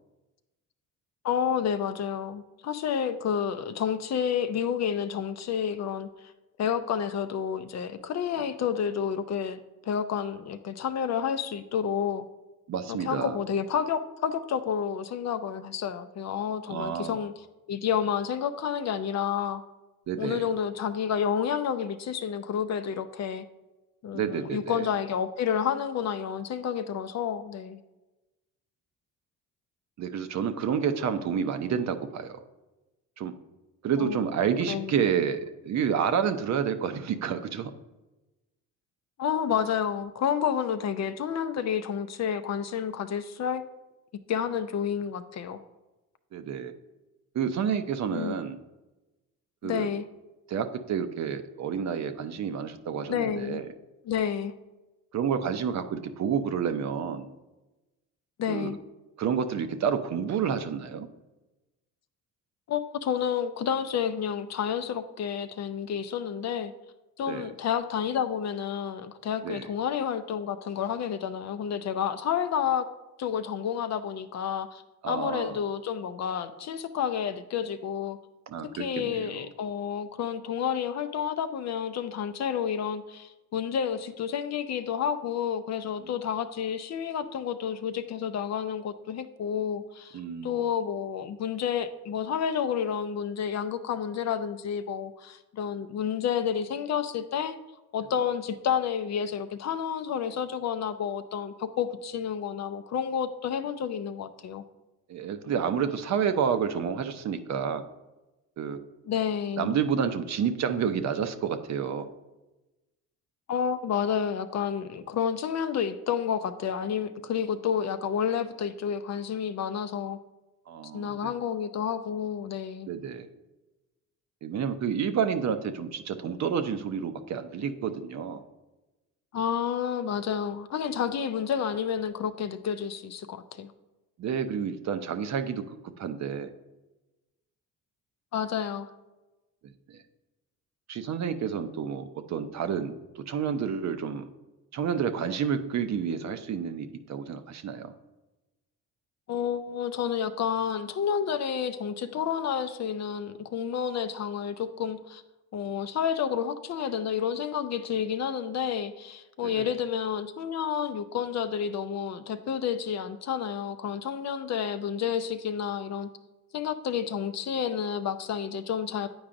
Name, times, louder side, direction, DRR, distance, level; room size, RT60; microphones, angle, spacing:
voice 1, 1.2-6.3 6.6-9.6 9.9-12.3 12.9-17.3 17.7-19.6 20.2-23.4 24.0-27.8 34.0-34.2 34.7-34.9 39.2-43.6 44.3-45.6 48.1-48.3 49.6-50.0 53.1-53.6 54.0-54.5 58.4-58.8 62.7-66.7 67.2-72.9 73.2-78.2 78.7-97.6 97.9-104.6 109.1-109.8 113.5-120.2 120.9-122.9 129.3-133.7 138.3-138.9 149.3-155.2 155.5-166.1 166.5-169.1, left 8 dB, 45° left, 10 dB, 0.5 m, -30 dB
voice 2, 12.7-13.4 16.7-17.2 20.1-20.5 24.1-24.9 30.0-32.4 33.2-33.3 33.8-37.7 46.3-46.7 47.3-48.6 49.6-49.9 50.5-53.7 55.1-57.3 58.5-58.7 59.2-61.1 67.3-67.5 69.4-69.7 75.0-75.5 78.5-79.5 90.1-90.6 105.1-107.8 108.6-108.8 109.6-112.0 120.7-121.3 122.9-123.3 124.4-128.4 134.2-135.6 136.0-136.5 139.9-140.0 140.9-144.2 144.7-147.9 159.4-159.7, right 7 dB, 50° right, 9 dB, 0.6 m, -29 dB
8.6 x 4.7 x 2.5 m, 1.1 s
supercardioid pair, 70°, 37 cm